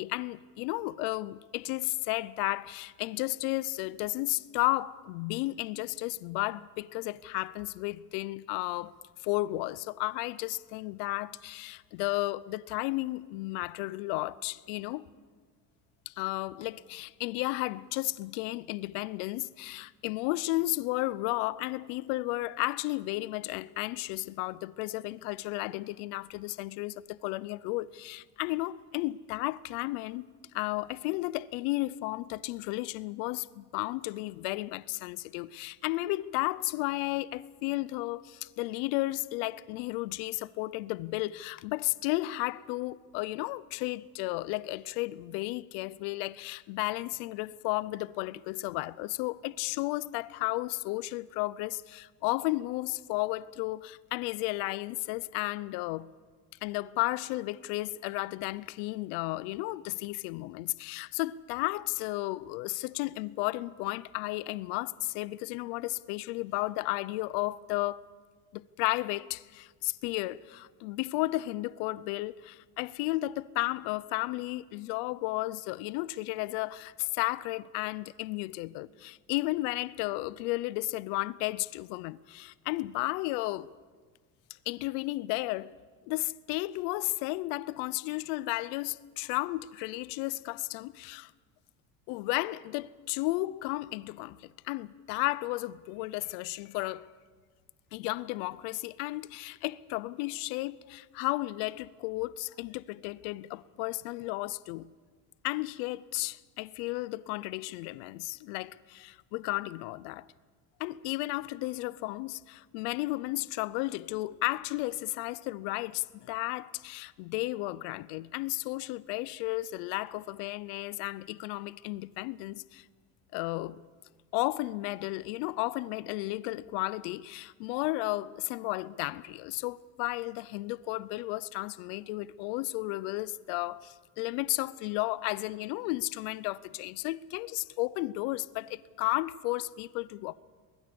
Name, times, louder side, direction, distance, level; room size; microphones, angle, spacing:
voice 1, 0.0-8.9 9.2-15.1 16.1-30.3 30.5-56.1 56.6-68.0 68.5-83.7 84.7-85.8 86.1-91.3 92.1-97.1 97.9-104.9 105.4-110.2 110.8-122.8 123.3-123.8 124.3-140.3, left 20 dB, 90° left, 0.7 m, -33 dB
23.0 x 21.0 x 7.0 m
cardioid pair, 170°, 41 cm